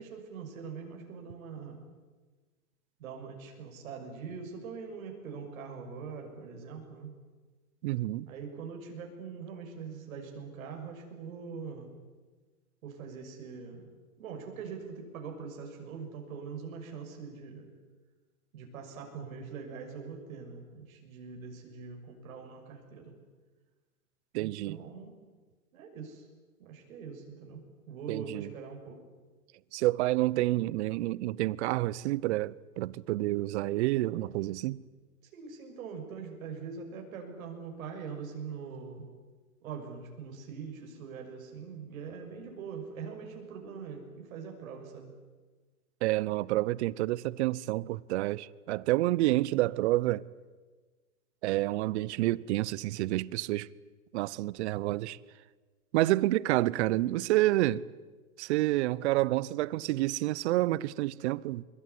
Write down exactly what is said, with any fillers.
questão financeira mesmo, acho que eu vou dar uma, dar uma descansada disso. Eu também não ia pegar um carro agora, por exemplo, né? Uhum. Aí quando eu tiver com realmente necessidade de ter um carro, acho que eu vou, vou fazer esse. Bom, de qualquer jeito eu vou ter que pagar o processo de novo, então pelo menos uma chance de, de passar por meios legais eu vou ter, né? Antes de decidir comprar ou não a carteira. Entendi, Então, é isso. Eu acho que é isso, entendeu? Vou, vou entendi. esperar um pouco. Seu pai não tem, nem, não não tem um carro assim para para tu poder usar ele, alguma coisa assim? Sim, sim, então, então às às vezes eu até pego o carro do meu pai, ando assim no. Óbvio, tipo no sítio, esses lugares assim, e é bem de boa. É realmente um problema em fazer a prova, sabe? É, não, a prova tem toda essa tensão por trás. Até o ambiente da prova é um ambiente meio tenso, assim, você vê as pessoas, nossa, muito nervosas. Mas é complicado, cara. Você, você é um cara bom, você vai conseguir sim, é só uma questão de tempo.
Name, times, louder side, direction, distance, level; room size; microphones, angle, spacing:
voice 1, 0.0-1.9 3.0-7.1 8.3-11.9 12.8-13.9 14.2-17.7 18.5-23.1 24.4-25.2 25.7-26.2 26.6-29.0 35.3-39.1 39.6-45.1, right 5 dB, 65° right, 6.7 m, -43 dB
voice 2, 7.8-8.3 24.3-24.8 28.1-28.5 29.7-34.8 46.0-50.3 51.4-53.7 54.1-55.2 55.9-57.8 58.4-61.6, right 17 dB, 50° right, 1.0 m, -29 dB
25.0 x 22.5 x 9.9 m
hypercardioid pair, 125°, 45 cm